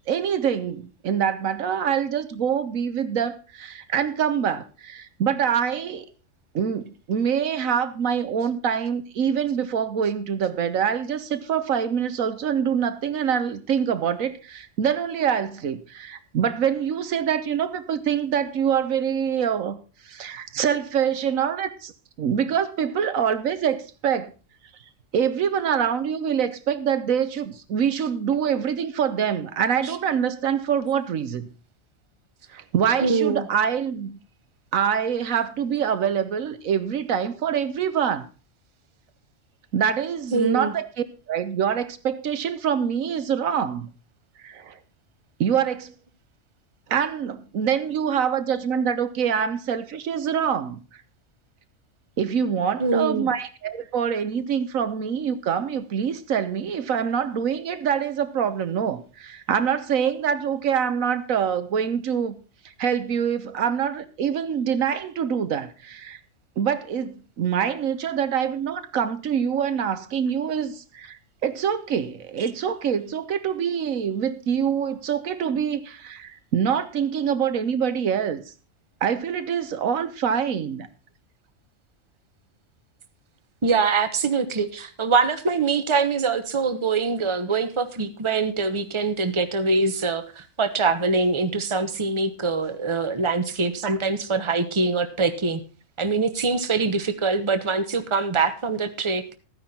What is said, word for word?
anything in that matter, I'll just go be with them and come back. But I mm, may have my own time even before going to the bed. I'll just sit for five minutes also and do nothing, and I'll think about it. Then only I'll sleep. But when you say that, you know, people think that you are very uh, selfish and all, that's because people always expect, everyone around you will expect that they should we should do everything for them, and I don't understand for what reason. Why should Mm. i i have to be available every time for everyone? That is not Mm. the case, right? Your expectation from me is wrong. You are ex- and then you have a judgment that okay, I'm selfish is wrong. If you want uh, my Mm. help or anything from me, you come, you please tell me. If I'm not doing it, that is a problem. No, I'm not saying that, okay, I'm not uh, going to help you. If I'm not even denying to do that. But it's my nature that I will not come to you and asking you is, it's okay. It's okay. It's okay to be with you. It's okay to be not thinking about anybody else. I feel it is all fine. Yeah, absolutely. Uh, One of my me time is also going uh, going for frequent uh, weekend getaways uh, for traveling into some scenic uh, uh, landscape, sometimes for hiking or trekking. I mean, it seems very difficult, but once you come back from the trek,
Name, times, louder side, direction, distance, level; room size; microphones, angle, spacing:
voice 1, 0.0-6.0 6.5-19.8 20.0-21.9 22.2-24.3 25.1-31.5 32.5-34.2 34.7-38.3 39.7-43.9 44.4-44.7 45.4-45.9 46.9-50.8 52.2-62.4 62.8-66.2 66.6-78.4 79.0-80.9 93.8-93.9, right 8 dB, 85° right, 1.4 m, -25 dB
voice 2, 33.0-33.5 40.3-40.7 52.8-53.3 72.4-72.5 83.6-95.6 96.0-99.2, right 4 dB, 25° right, 1.0 m, -24 dB
14.0 x 9.6 x 4.2 m
omnidirectional pair, 1.4 m